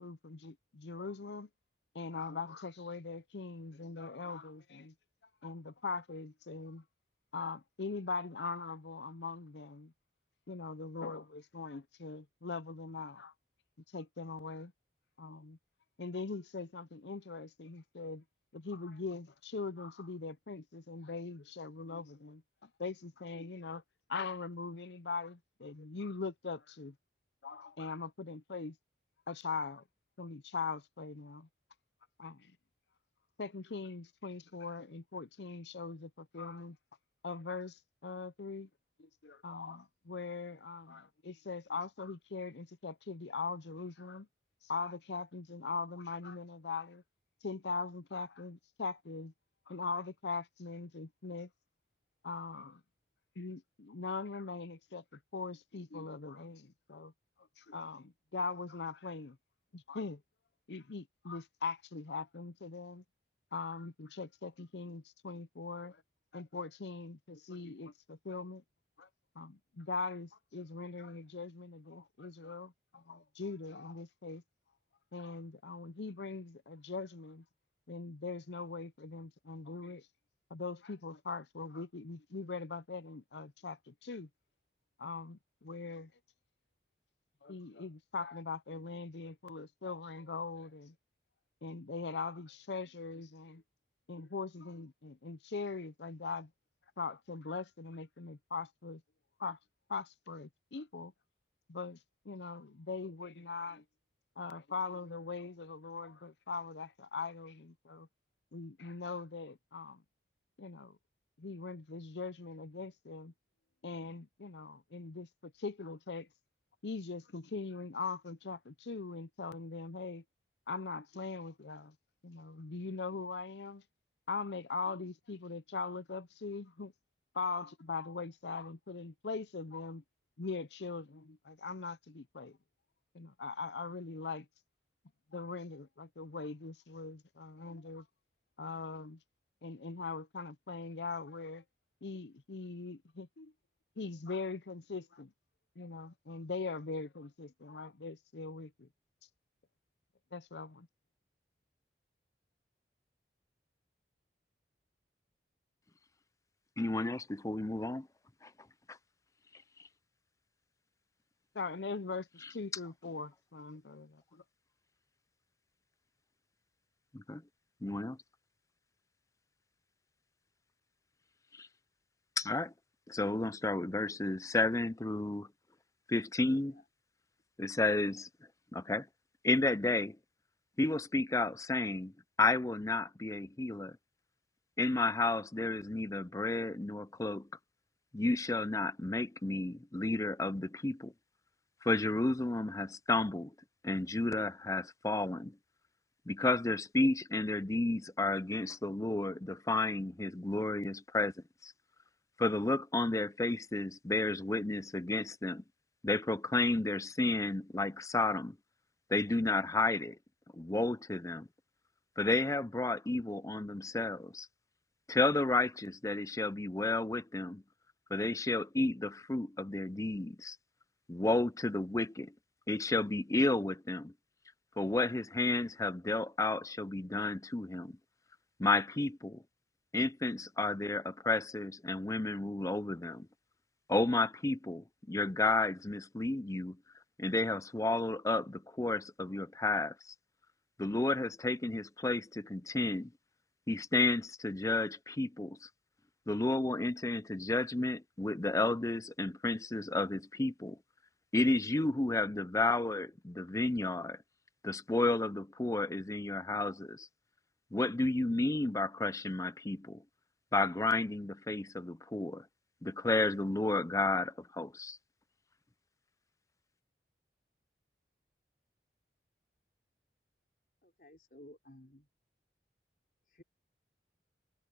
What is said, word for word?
food from J- Jerusalem, and I'm about to take away their kings and their elders and, and the prophets and um, anybody honorable among them. You know, the Lord was going to level them out and take them away. Um, and then he said something interesting. He said that he would give children to be their princes and babes shall rule over them. Basically saying, you know, I don't remove anybody that you looked up to, and I'm gonna put in place a child. It's gonna be child's play now. Um, Second Kings twenty-four and fourteen shows the fulfillment of verse uh, three, um, where um, it says, also he carried into captivity all Jerusalem, all the captains and all the mighty men of valor, ten thousand captives, captives, and all the craftsmen and smiths. Um, n- none remain except the poorest people of the land. So um, God was not playing. he, he, this actually happened to them. Um, you can check Second Kings twenty-four and fourteen to see its fulfillment. Um, God is, is rendering a judgment against Israel, uh, Judah in this case. And uh, when he brings a judgment, then there's no way for them to undo it. Uh, those people's hearts were wicked. We, we read about that in uh, chapter two, um, where he, he was talking about their land being full of silver and gold, and, and they had all these treasures and, and horses and, and, and chariots like God thought to bless them and make them a prosperous, pros- prosperous people. But, you know, they would not uh, follow the ways of the Lord, but followed after idols. And so we, we know that, um, you know, he rendered this judgment against them. And, you know, in this particular text, he's just continuing on from chapter two and telling them, hey, I'm not playing with y'all. You know, do you know who I am? I'll make all these people that y'all look up to fall to- by the wayside and put in place of them mere children. Like, I'm not to be played with. You know, I, I I really liked the render, like the way this was uh, rendered, um, and and how it's kind of playing out where he he he- he's very consistent, you know, and they are very consistent, right? They're still wicked. That's what I want. Anyone else before we move on? Sorry, and there's verses two through four. So I'm sorry about that. Okay. Anyone else? All right. So we're going to start with verses seven through fifteen. It says, okay, in that day he will speak out, saying, I will not be a healer. In my house there is neither bread nor cloak. You shall not make me leader of the people. For Jerusalem has stumbled, and Judah has fallen, because their speech and their deeds are against the Lord, defying his glorious presence. For the look on their faces bears witness against them. They proclaim their sin like Sodom. They do not hide it. Woe to them, for they have brought evil on themselves. Tell the righteous that it shall be well with them, for they shall eat the fruit of their deeds. Woe to the wicked, it shall be ill with them, for what his hands have dealt out shall be done to him. My people, infants are their oppressors, and women rule over them. O my people, your guides mislead you, and they have swallowed up the course of your paths. The Lord has taken his place to contend. He stands to judge peoples. The Lord will enter into judgment with the elders and princes of his people. It is you who have devoured the vineyard. The spoil of the poor is in your houses. What do you mean by crushing my people, by grinding the face of the poor, declares the Lord God of hosts. Okay, so um,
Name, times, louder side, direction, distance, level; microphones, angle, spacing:
voice 1, 0.0-1.5 1.9-4.9 5.4-6.8 7.3-9.9 10.5-13.3 13.9-14.7 15.2-15.6 16.0-18.2 18.5-23.8 24.1-26.9 27.4-28.8 29.3-29.8 30.2-31.5 32.2-32.5 33.4-36.8 37.2-38.7 39.0-44.3 44.6-47.0 47.4-49.3 49.7-51.5 52.2-52.8 53.4-55.0 55.3-57.1 57.6-59.4 59.7-60.2 60.7-63.0 63.5-66.0 66.3-68.6 69.0-69.1 69.4-74.4 75.1-77.4 77.9-80.1 80.5-84.3 85.0-86.1 87.4-90.9 91.6-93.6 94.1-96.5 97.0-99.0 99.4-99.6 99.9-101.1 101.7-102.0 102.2-103.8 104.4-108.1 108.5-110.0 110.6-111.0 111.4-113.3 113.8-116.3 116.8-120.2 120.7-121.9 122.2-123.8 124.3-126.9 127.3-130.0 130.4-132.6 133.1-134.5 135.3-138.1 138.6-139.2 139.6-141.6 142.0-143.5 144.0-145.3 145.8-148.9 150.3-150.9 161.5-164.4, left 4 dB, 80° left, 0.7 m, -41 dB
voice 2, 156.8-158.1 158.4-158.5 158.9-159.0 167.1-167.4 167.8-168.2 171.5-171.7 172.4-172.7 173.1-175.5 176.1-176.8 177.6-178.3 178.7-179.1 179.4-180.2 180.8-184.0 184.8-187.5 188.1-191.1 191.8-193.5 193.8-195.6 196.3-201.3 201.6-201.7 202.4-205.6 206.0-208.6 209.1-210.2 210.5-211.5 212.2-214.5 215.1-217.6 218.1-220.6 221.1-222.3 222.7-224.1 224.8-228.0 228.6-229.4 229.9-233.3 233.9-236.8 237.2-240.1 240.8-243.1 243.7-245.7 246.3-250.8 251.3-254.2 254.6-257.1 257.7-260.0 260.5-262.5 262.8-265.0, left 2 dB, 20° left, 0.5 m, -32 dB
voice 3, 270.8-272.1 273.3-273.4, left 1 dB, 50° left, 4.5 m, -55 dB
head